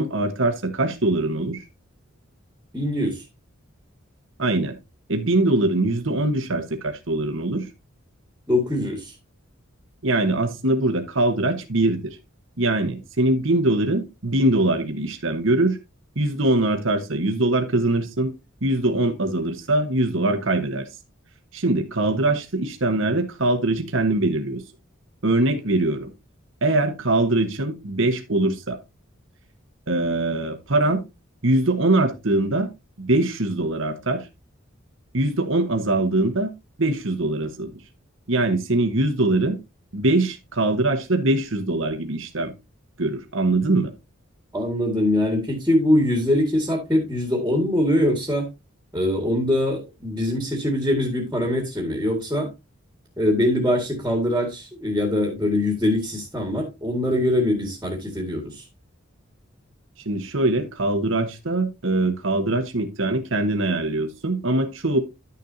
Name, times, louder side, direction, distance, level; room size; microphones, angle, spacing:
voice 1, 0.0-1.6 4.4-4.7 5.1-7.7 10.0-12.2 12.6-15.8 16.1-18.3 18.6-20.9 21.5-24.6 25.2-26.1 26.6-28.8 29.9-31.0 31.4-32.7 33.0-34.3 35.1-36.5 36.8-37.7 38.3-39.6 39.9-42.5 43.0-43.9 60.0-65.0, right 2 dB, 65° right, 1.3 m, -22 dB
voice 2, 2.7-3.2 8.5-9.1 44.5-48.5 48.9-52.5 53.2-58.6, left 1 dB, 10° right, 2.0 m, -23 dB
11.0 x 6.8 x 2.8 m
head